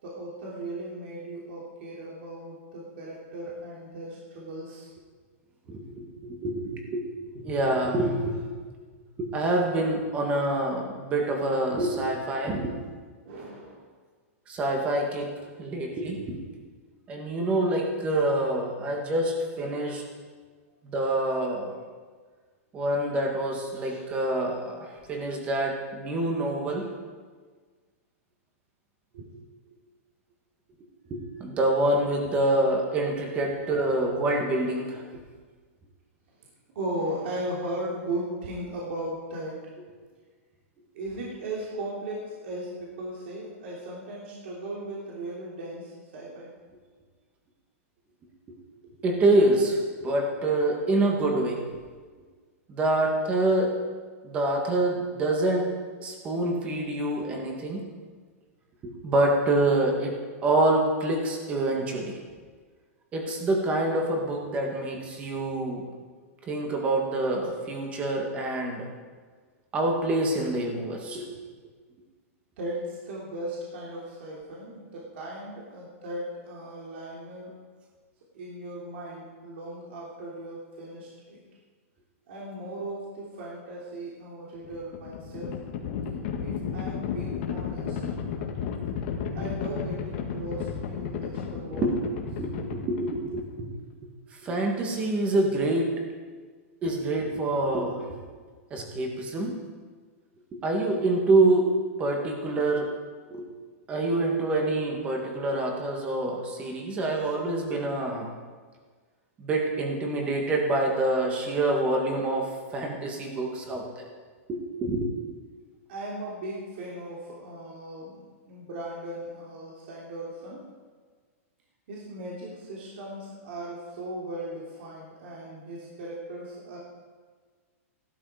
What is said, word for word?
The author really made you uh, care about the character and their struggles. Yeah, I have been on a bit of a sci-fi sci-fi kick lately, and you know, like uh, I just finished the one that was like uh, finished that new novel, the one with the intricate uh, world building. Oh, I've heard good thing about that. Is it as complex as people say? I sometimes struggle with really dense sci-fi. It is, but uh, in a good way. The author, the author doesn't spoon feed you anything, but uh, it all clicks eventually. It's the kind of a book that makes you think about the future and our place in the universe. That's the best kind of sci-fi, the kind uh, that uh, liner in your mind long after you have finished it. I'm more of the fantasy uh, reader myself, if I'm being honest. I love getting lost in magical worlds. Fantasy is a great is great for escapism. Are you into particular Are you into any particular authors or series? I've always been a bit intimidated by the sheer volume of fantasy books out there. I am a big fan of uh, Brandon uh, Sanderson. His magic systems are so well defined, and his characters are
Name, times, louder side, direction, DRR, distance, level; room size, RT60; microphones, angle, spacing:
voice 1, 0.0-4.9 5.7-6.1 7.4-7.5 13.2-13.9 29.1-29.8 35.1-35.2 36.4-36.5 36.7-39.7 40.9-46.5 48.8-49.0 71.3-71.7 72.6-77.6 78.3-81.4 82.3-85.6 86.4-88.0 89.3-91.9 113.6-113.8 115.9-120.7 121.9-126.8, right 1 dB, 50° right, -5 dB, 3.3 m, -37 dB
voice 2, 5.7-8.4 9.2-12.8 14.5-15.3 15.6-16.4 17.1-20.0 20.8-21.8 22.7-26.9 31.1-35.0 49.0-51.6 52.7-53.8 54.2-55.7 56.0-57.8 58.8-60.1 60.4-62.2 63.1-65.9 66.4-68.9 69.7-71.3 91.8-92.0 92.3-93.7 94.3-95.9 96.8-98.2 98.7-99.6 100.5-101.7 102.0-102.9 103.3-103.5 103.9-108.3 109.4-114.1 114.5-115.1, right 2 dB, 15° right, 1 dB, 2.0 m, -26 dB
Livestock farm animals working animals, 84.5-93.6, left 6 dB, 40° left, 1.8 m, -33 dB
16.0 x 12.5 x 5.1 m, 1.5 s
supercardioid pair, 170°, 8 cm